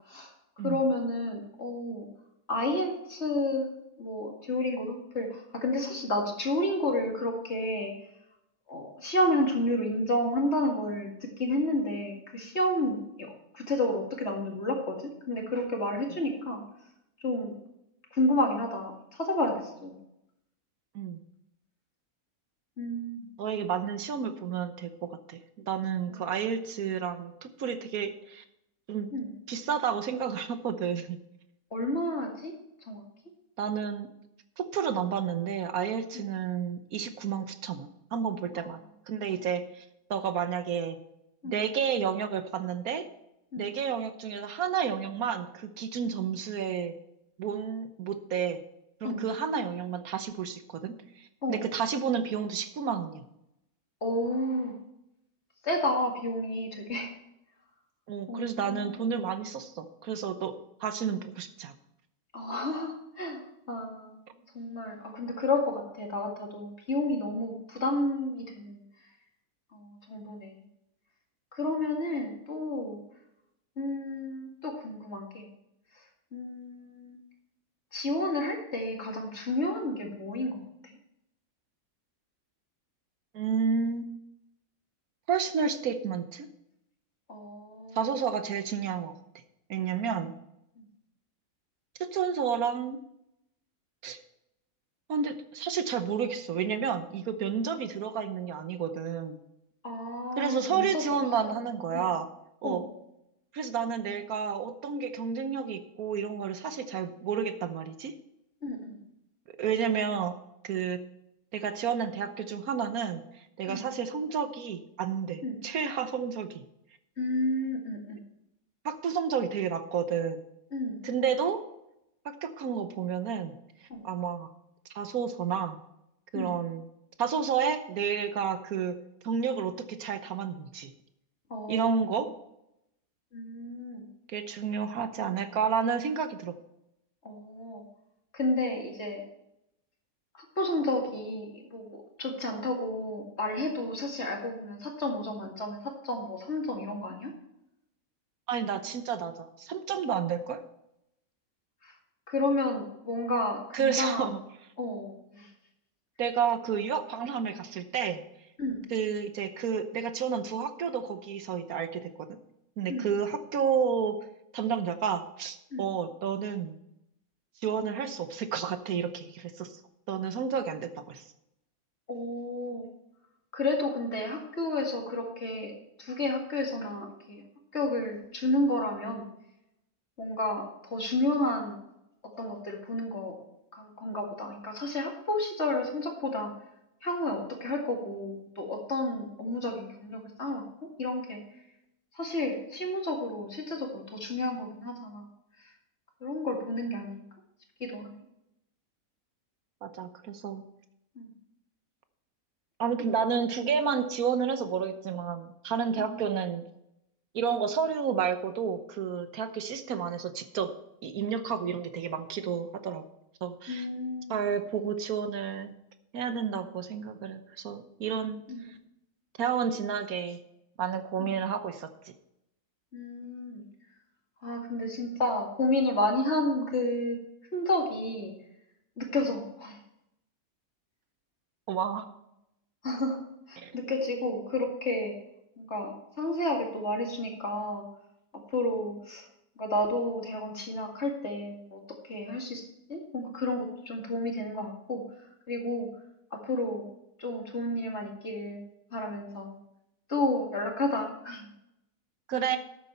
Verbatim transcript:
음. 그러면은 어 아이엔츠 뭐 듀오링고 토플 아 근데 사실 나도 듀오링고를 그렇게 어 시험의 한 종류로 인정한다는 거를 듣긴 했는데 그 시험이 어 구체적으로 어떻게 나오는지 몰랐거든. 근데 그렇게 말을 해주니까 좀 궁금하긴 하다. 찾아봐야겠어. 음. 음. 너에게 맞는 시험을 보면 될 것 같아. 나는 그 아이엘츠랑 토플이 되게 좀 음. 비싸다고 생각을 하거든. 얼마지? 정확히? 나는 토플은 안 봤는데 음. 아이엘츠는 이십구만 구천 원. 한 번 볼 때마다. 아. 근데 이제 너가 만약에 음. 네 개의 영역을 봤는데 네 음. 개 영역 중에서 하나 영역만 그 기준 점수에 못, 못 돼. 그럼 그 음. 하나 영역만 다시 볼 수 있거든. 근데 그 어. 다시 보는 비용도 십구만 원이야. 어우. 세다 비용이 되게. 어, 그래서 나는 어. 돈을 많이 썼어. 그래서 너 다시는 보고 싶지 않아. 아, 정말. 아, 근데 그럴 것 같아. 나 같아도 비용이 너무 부담이 되는 어, 정도네. 그러면은 또, 음, 또 궁금한 게, 음, 지원을 할 때 가장 중요한 게 뭐인 것 같아? 음, personal statement? 어, 자소서가 제일 중요한 것 같아. 왜냐면 음, 추천서랑 아, 근데 사실 잘 모르겠어. 왜냐면 이거 면접이 들어가 있는 게 아니거든. 그래서 아, 서류 있어도 지원만 없어. 하는 응, 거야. 어. 어, 그래서 나는 내가 어떤 게 경쟁력이 있고 이런 거를 사실 잘 모르겠단 말이지. 응, 응, 왜냐면 그 내가 지원한 대학교 중 하나는 내가 응, 사실 성적이 안 돼. 응, 최하 성적이. 음, 응, 응, 학부 성적이 되게 낮거든. 응, 근데도 합격한 거 보면은 어, 아마 자소서나 응, 그런 자소서에 내가 그 경력을 어떻게 잘 담았는지 이런 어, 거 음. 게 중요하지 않을까라는 생각이 들어. 어, 근데 이제 학부 성적이 뭐 좋지 않다고 말해도 사실 알고 보면 사 점 오 점 만점에 사 점 뭐 삼 점 이런 거 아니야? 아니, 나 진짜 낮아. 삼 점도 안 될걸? 그러면 뭔가 굉장한, 그래서 어, 내가 그 유학 박람회 갔을 때 응, 그 이제 그 내가 지원한 두 학교도 거기서 이제 알게 됐거든. 근데 응, 그 학교 담당자가 응, 어, 너는 지원을 할 수 없을 것 같아. 이렇게 얘기를 했었어. 너는 성적이 안 됐다고 했어. 오, 그래도 근데 학교에서 그렇게 두 개 학교에서나 이렇게 합격을 주는 거라면 뭔가 더 중요한 어떤 것들을 보는 거, 건가 보다. 그러니까 사실 학부 시절 성적보다 향후에 어떻게 할 거고, 또 어떤 업무적인 경력을 쌓아왔고, 이런 게 사실 실무적으로, 실제적으로 더 중요한 거긴 하잖아. 그런 걸 보는 게 아닐까 싶기도 하네. 맞아. 그래서 음, 아무튼 나는 두 개만 지원을 해서 모르겠지만 다른 음, 대학교는 이런 거 서류 말고도 그 대학교 시스템 안에서 직접 이- 입력하고 이런 게 되게 많기도 하더라고. 그래서 음, 잘 보고 지원을 해야 된다고 생각을 해. 그래서 이런 음, 대학원 진학에 많은 음, 고민을 하고 있었지. 음. 아, 근데 진짜 고민을 많이 한 그 흔적이 느껴져. 고마워. 느껴지고 그렇게 뭔가 상세하게 또 말해주니까 앞으로 뭔가 나도 대학원 진학할 때 뭔가 어떻게 할 수 있을지 뭔가 그런 것도 좀 도움이 되는 것 같고 그리고 앞으로 좀 좋은 일만 있기를 바라면서 또 연락하자. 그래.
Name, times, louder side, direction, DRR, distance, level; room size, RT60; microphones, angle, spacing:
voice 1, 0.6-2.1 2.5-3.7 4.0-8.1 8.7-16.6 17.2-17.6 18.1-20.0 22.8-23.3 26.1-26.3 29.1-29.3 31.7-32.5 32.9-33.0 36.1-36.2 38.5-38.7 41.4-41.6 43.5-43.7 46.0-46.1 49.0-49.2 51.4-51.6 54.0-54.8 55.6-57.1 58.3-58.9 61.1-61.2 62.3-64.2 64.5-68.8 69.7-70.6 71.5-73.0 73.8-75.5 76.0-76.1 76.3-77.2 77.9-81.0 87.3-88.0 90.8-90.9 99.8-101.0 101.5-101.6 101.9-102.1 102.6-102.8 108.6-109.0 113.7-113.9 115.4-115.6 117.2-118.2 120.7-121.0 123.9-124.0 126.3-126.5 131.5-132.1 133.3-134.1 137.2-137.8 138.3-139.2 140.6-147.3 151.8-151.9 152.3-154.3 154.8-155.5 158.6-158.8 162.9-163.1 165.7-165.9 172.1-172.9 173.5-175.7 176.0-177.4 177.7-179.3 180.2-181.8 182.2-183.4 183.7-186.5 187.0-191.4 192.1-195.3 196.2-197.2 197.8-198.2 201.2-201.3 206.0-206.1 213.7-214.4 218.5-218.6 221.2-221.4 222.9-223.6 224.4-227.2 227.5-228.3 229.0-229.8 232.8-233.2 233.5-235.1 235.6-237.9 238.5-239.3 239.6-245.0 245.5-245.9 246.3-246.9 247.2-248.6 248.9-249.6 250.1-251.5, left 1 dB, 50° left, 1 dB, 2.4 m, -31 dB
voice 2, 23.4-28.4 28.9-29.1 29.5-31.2 33.6-34.1 34.6-38.8 39.1-39.8 40.1-41.0 41.4-43.1 43.6-46.9 47.4-48.6 49.0-53.2 58.1-60.5 60.8-61.7 83.3-84.1 85.3-86.5 87.9-89.1 89.7-90.3 92.0-93.0 94.0-94.2 95.1-99.4 100.4-102.3 102.6-102.8 103.5-108.1 109.6-110.3 110.6-111.0 111.5-113.2 113.6-116.6 118.1-118.2 118.8-120.4 121.0-121.6 122.2-123.5 124.0-124.5 124.9-125.8 126.3-126.9 127.2-129.0 129.2-130.9 131.7-132.3 134.3-136.5 148.5-150.6 153.7-154.4 156.2-158.2 158.9-162.4 162.8-164.2 164.5-166.8 167.6-169.8 170.1-171.2 199.8-200.6 202.8-206.7 207.3-210.7 211.0-213.0 213.4-213.9 214.3-215.7 216.1-218.4 219.4-220.4 220.8-222.1 231.7-232.0 233.6-233.7 252.3-252.6, right 7 dB, 85° right, 9 dB, 1.4 m, -31 dB
12.5 x 8.4 x 4.3 m, 0.82 s
omnidirectional pair, 1.5 m